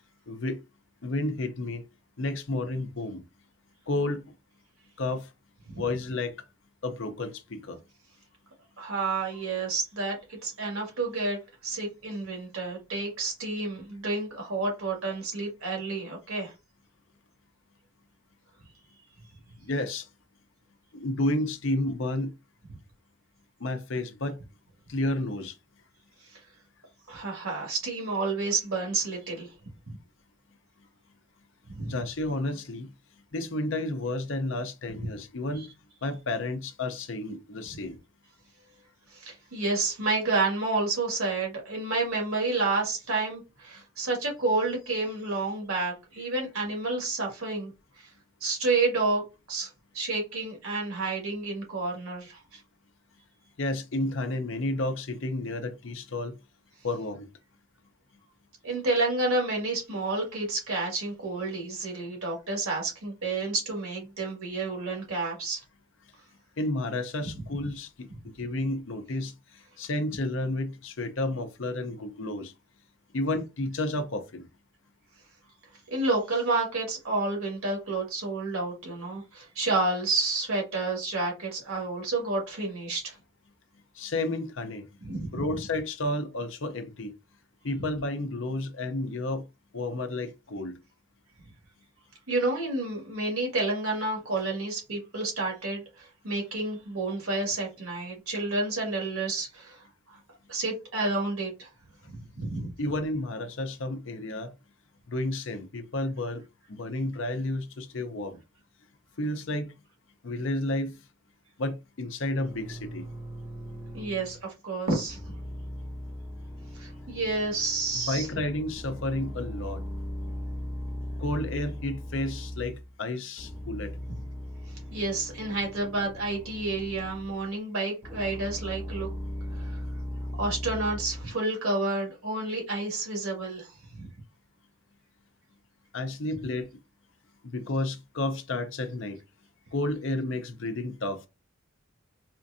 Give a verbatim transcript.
Wi- Wind hit me. Next morning, boom. Cold, cough, voice like a broken speaker. Ah, yes, that it's enough to get sick in winter. Take steam, drink hot water, and sleep early, okay? Yes, doing steam burn my face, but clear nose. Haha, steam always burns little. Jasi, honestly, this winter is worse than last ten years. Even my parents are saying the same. Yes, my grandma also said, in my memory, last time such a cold came long back. Even animals suffering, stray dogs shaking and hiding in corner. Yes, in Thane, many dogs sitting near the tea stall for warmth. In Telangana, many small kids catching cold easily. Doctors asking parents to make them wear woolen caps. In Maharashtra, schools gi- giving notice send children with sweater, muffler, and good gloves. Even teachers are coughing. In local markets, all winter clothes sold out, you know. Shawls, sweaters, jackets are also got finished. Same in Thane. Roadside stall also empty. People buying gloves and ear warmer like gold. You know, in many Telangana colonies, people started making bonfires at night. Children and elders sit around it. Even in Maharashtra, some area doing same. People burn burning dry leaves to stay warm. Feels like village life, but inside a big city. Yes, of course. Bike Yes. riding suffering a lot. Cold air hit face like ice bullet. Yes, in Hyderabad I T area, morning bike riders like look astronauts full covered, only eyes visible. I sleep late because cough starts at night. Cold air makes breathing tough.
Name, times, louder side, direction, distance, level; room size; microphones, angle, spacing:
voice 1, 0.3-0.6 1.0-1.8 2.2-3.2 3.9-4.2 5.0-5.3 5.8-6.5 6.8-7.8 19.6-20.1 20.9-22.3 23.6-24.4 24.9-25.5 31.9-32.9 33.3-35.7 36.0-38.0 53.6-56.4 56.8-57.3 66.6-69.3 69.8-72.5 73.1-74.5 84.0-84.9 85.3-87.2 87.6-89.4 89.7-90.8 102.8-104.5 105.1-108.4 109.2-109.7 110.2-110.9 111.6-113.1 117.9-119.8 121.2-123.9 135.9-136.7 137.4-139.2 139.7-141.3, left 2 dB, 65° left, 0.7 m, -31 dB
voice 2, 8.8-16.5 27.1-29.5 31.7-31.9 39.1-47.7 48.0-48.1 48.4-49.7 49.9-52.6 58.6-65.6 75.9-83.2 85.1-85.3 92.3-99.8 100.5-101.7 102.3-102.7 113.9-115.2 116.7-118.3 124.9-129.1 129.6-129.8 130.4-134.1, right 3 dB, 85° right, 1.9 m, -30 dB
sound 1, 112.4-114.5 115.1-122.9 123.4-127.5 128.0-131.3, equal, 10° right, 0.8 m, -38 dB
4.4 x 2.5 x 2.6 m
head